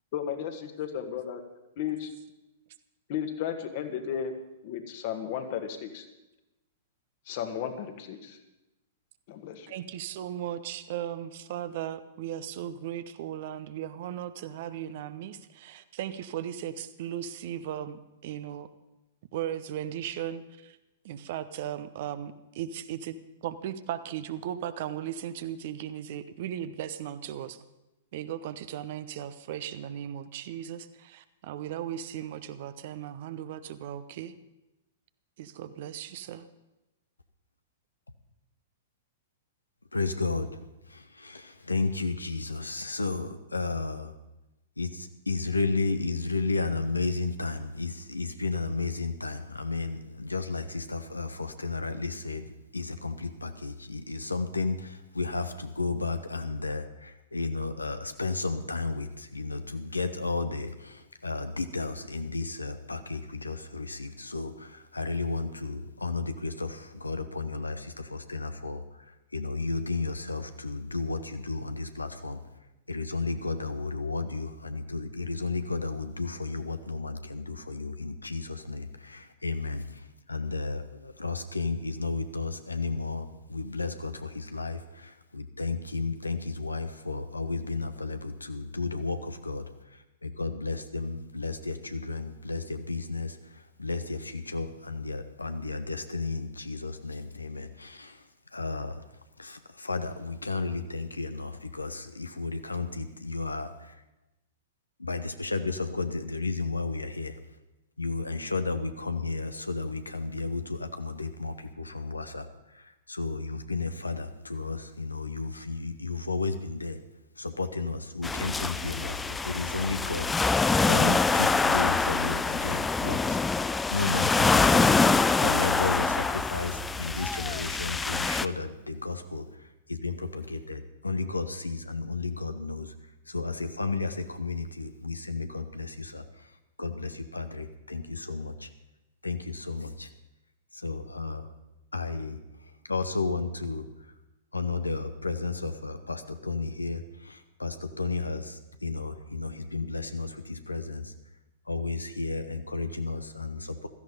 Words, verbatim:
So, my dear sisters and brothers, please, please try to end the day with Psalm one thirty-six. Psalm one thirty-six. God bless you. Thank you so much, um, Father. We are so grateful and we are honored to have you in our midst. Thank you for this explosive, um, you know, words rendition. In fact, um, um, it's it's a complete package. We'll go back and we'll listen to it again. It's a really a blessing unto us. May God continue to anoint you afresh in the name of Jesus. And without wasting much of our time, I'll hand over to Brother Oke. Please, God bless you, sir. Praise God. Thank you, Jesus. So uh, it's it's really it's really an amazing time. It's it's been an amazing time. I mean, just like Sister uh, Faustina rightly said, it's a complete package. It's something we have to go back and uh, you know uh, spend some time with, you know, to get all the uh, details in this uh, package we just received. So I really want to honor the grace of God upon your life, Sister Faustina, for you know, yielding yourself to do what you do on this platform. It is only God that will reward you, and it, it is only God that will do for you what no man can do for you, in Jesus' name. Amen. And uh, Ross King is not with us anymore. We bless God for his life. We thank him, thank his wife for always being available to do the work of God. May God bless them, bless their children, bless their business, bless their future and their, and their destiny, in Jesus' name. Amen. Uh, Father, we can't really thank you enough, because if we recount it, you are, by the special grace of God, is the reason why we are here. You ensure that we come here so that we can be able to accommodate more people from WhatsApp. So you've been a father to us, you know, you've you, you've always been there supporting us. Only God sees and only God knows. So as a family, as a community, we say, may God bless you, sir. God bless you, Padre. Thank you so much. Thank you so much. So uh, I also want to honor the presence of uh, Pastor Tony here. Pastor Tony has, you know, you know, he's been blessing us with his presence, always here, encouraging us and support.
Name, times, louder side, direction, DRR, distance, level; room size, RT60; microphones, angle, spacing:
voice 1, 0.1-1.4 1.8-2.1 3.1-4.3 4.6-5.9 7.3-8.4 9.3-9.7, left 9 dB, 45° left, 7 dB, 1.8 m, -34 dB
voice 2, 9.7-18.7 19.3-20.8 21.0-23.2 23.4-27.6 28.1-34.4 35.4-36.5, right 10 dB, 50° right, 12 dB, 1.0 m, -37 dB
voice 3, 39.9-44.1 44.8-72.4 72.9-89.6 89.9-99.0 99.4-103.9 105.0-107.4 108.0-117.0 117.4-120.3 120.8-123.4 123.9-132.9 133.3-136.5 136.8-138.7 139.2-140.1 140.7-141.5 141.9-143.9 144.5-151.1 151.7-153.9, left 3 dB, 80° left, 9 dB, 1.1 m, -33 dB
sound 1, 118.2-128.5, left 4 dB, 10° left, 0.5 m, -25 dB
16.0 x 13.5 x 5.4 m, 0.96 s
figure-of-eight pair, 105°, 0 cm